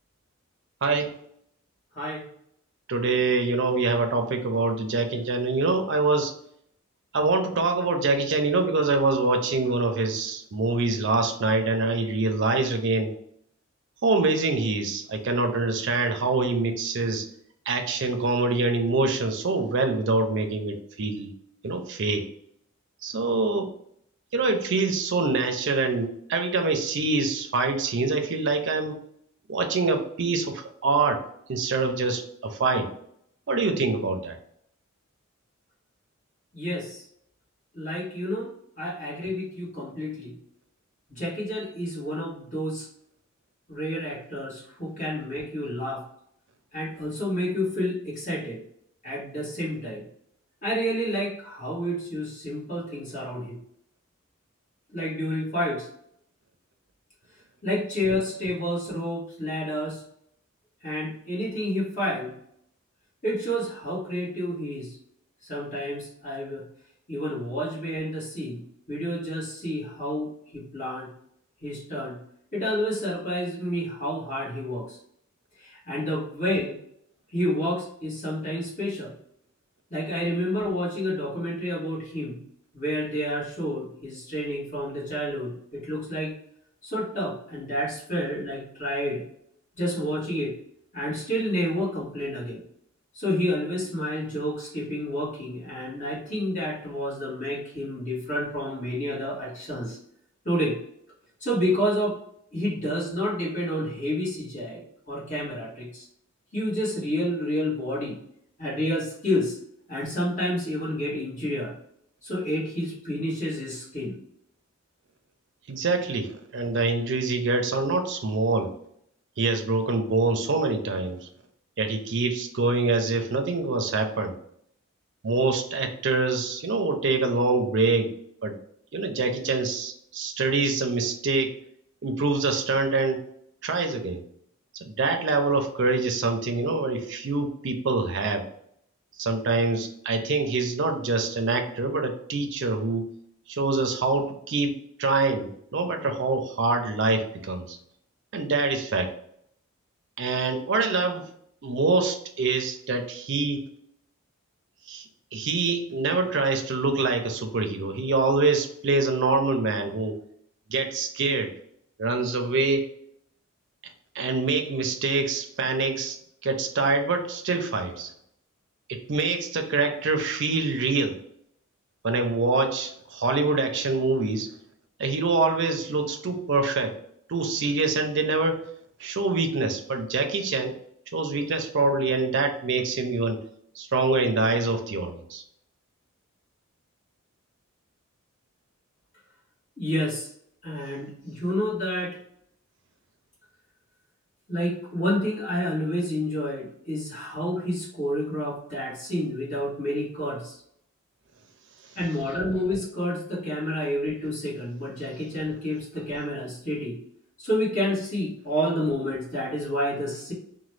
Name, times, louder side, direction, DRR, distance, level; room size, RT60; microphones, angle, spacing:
voice 1, 0.8-1.1 2.9-6.3 7.1-13.1 14.0-17.3 17.7-21.3 21.6-22.2 23.0-23.7 24.3-29.0 29.5-31.2 31.5-32.9 33.5-34.4 115.7-118.7 119.4-121.3 121.8-124.3 125.2-128.1 128.4-128.5 128.9-131.5 132.0-133.2 133.6-134.2 134.8-138.4 139.2-143.0 143.5-147.8 148.3-149.1 150.2-151.2 151.6-153.6 154.9-160.2 160.7-161.5 162.0-162.9 164.1-166.2 166.4-168.1 168.9-171.2 172.0-174.5 175.0-177.0 177.3-178.6 179.0-180.7 181.1-183.4 183.8-185.4, right 3 dB, 55° right, 5 dB, 0.5 m, -25 dB
voice 2, 36.5-37.0 37.7-38.5 38.8-40.3 41.1-42.9 43.7-46.0 46.7-48.6 49.0-50.0 50.6-53.6 54.9-55.9 57.6-60.0 60.8-62.3 63.2-65.0 65.4-66.6 67.1-68.6 68.9-71.1 71.6-72.2 72.5-75.0 75.6-76.7 77.3-79.1 79.9-82.4 82.7-86.3 86.8-89.2 89.8-90.5 90.9-92.6 93.1-100.0 100.4-100.8 101.4-102.2 102.5-104.8 105.1-106.0 106.5-108.2 108.6-109.6 109.9-111.8 112.2-114.1 189.8-190.3 190.6-192.2 194.5-200.6 201.9-207.0 207.4-210.3, equal, 35° left, -6 dB, 1.4 m, -29 dB
3.0 x 2.2 x 3.1 m, 0.69 s
head